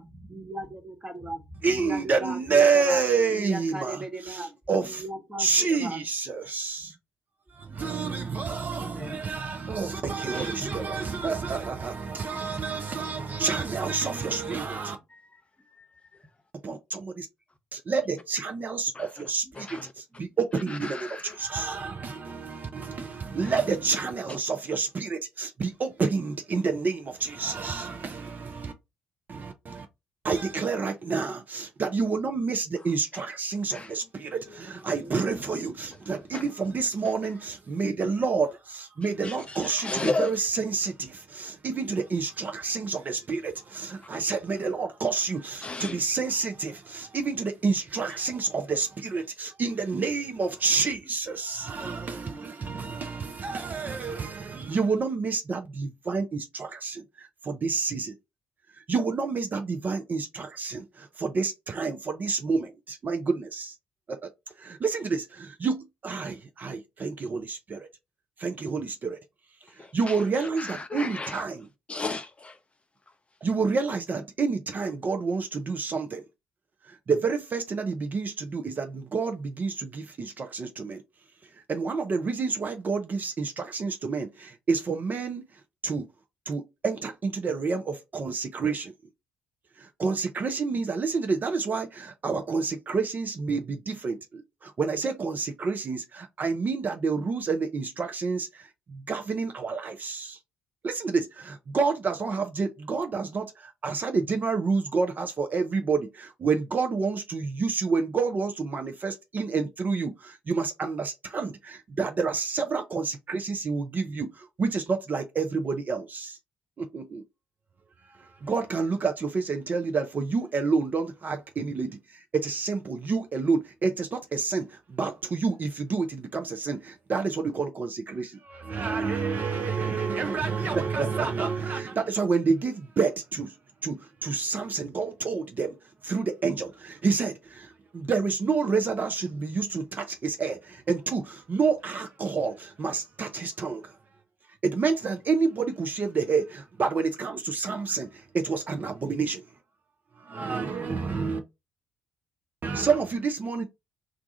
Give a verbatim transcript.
In the name of Jesus. Oh, thank you, Holy Spirit. Channels of your spirit upon somebody's. Let the channels of your spirit be open in the name of Jesus. Let the channels of your spirit be opened in the name of Jesus. I declare right now that you will not miss the instructions of the Spirit. I pray for you that even from this morning, may the Lord, may the Lord cause you to be very sensitive, even to the instructions of the Spirit. I said, may the Lord cause you to be sensitive, even to the instructions of the Spirit, in the name of Jesus. You will not miss that divine instruction for this season. You will not miss that divine instruction for this time, for this moment. My goodness. Listen to this. You, I, I, thank you, Holy Spirit. Thank you, Holy Spirit. You will realize that any time, you will realize that any time God wants to do something, the very first thing that he begins to do is that God begins to give instructions to men. And one of the reasons why God gives instructions to men is for men to to enter into the realm of consecration. Consecration means that, listen to this, that is why our consecrations may be different. When I say consecrations, I mean that the rules and the instructions governing our lives. Listen to this. God does not have, God does not, aside the general rules God has for everybody, when God wants to use you, when God wants to manifest in and through you, you must understand that there are several consecrations he will give you, which is not like everybody else. God can look at your face and tell you that for you alone, don't hug any lady. It is simple. You alone. It is not a sin, but to you, if you do it, it becomes a sin. That is what we call consecration. That is why when they gave birth to, to, to Samson, God told them through the angel, he said, there is no razor that should be used to touch his hair. And two, no alcohol must touch his tongue. It meant that anybody could shave the hair, but when it comes to Samson, it was an abomination. Some of you this morning,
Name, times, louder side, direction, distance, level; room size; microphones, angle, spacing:
voice 1, 0.3-3.0 3.3-6.0 8.8-9.2 9.5-10.1 18.0-18.2 19.4-19.7 20.1-20.4 35.0-35.8 51.8-52.5, right 1 dB, 15° right, 0.9 m, -39 dB
voice 2, 1.6-4.0 4.3-5.0 5.4-6.9 7.8-15.0 16.6-17.3 17.7-19.7 20.0-28.7 29.3-29.9 30.2-58.1 58.7-63.8 64.1-64.3 64.6-67.9 68.4-69.2 69.7-71.7 73.4-76.2 76.9-81.0 81.7-85.4 85.8-86.1 86.5-88.9 89.8-100.4 100.8-116.4 116.8-117.2 118.2-133.5 133.8-135.8 136.0-143.9 144.6-149.4 150.2-151.4 152.6-153.6, right 4 dB, 35° right, 0.5 m, -29 dB
voice 3, 15.1-15.4 15.7-15.9 18.9-19.2 19.5-19.9 20.5-21.5 23.4-23.5 33.1-33.2 33.7-33.9 34.3-34.4 35.1-35.3 36.3-36.4 37.0-37.3 39.0-40.4 45.6-46.0 48.1-48.3 69.8-71.4 71.9-72.6, left 3 dB, 25° left, 0.3 m, -35 dB
2.5 x 2.3 x 4.0 m
figure-of-eight pair, 45°, 5 cm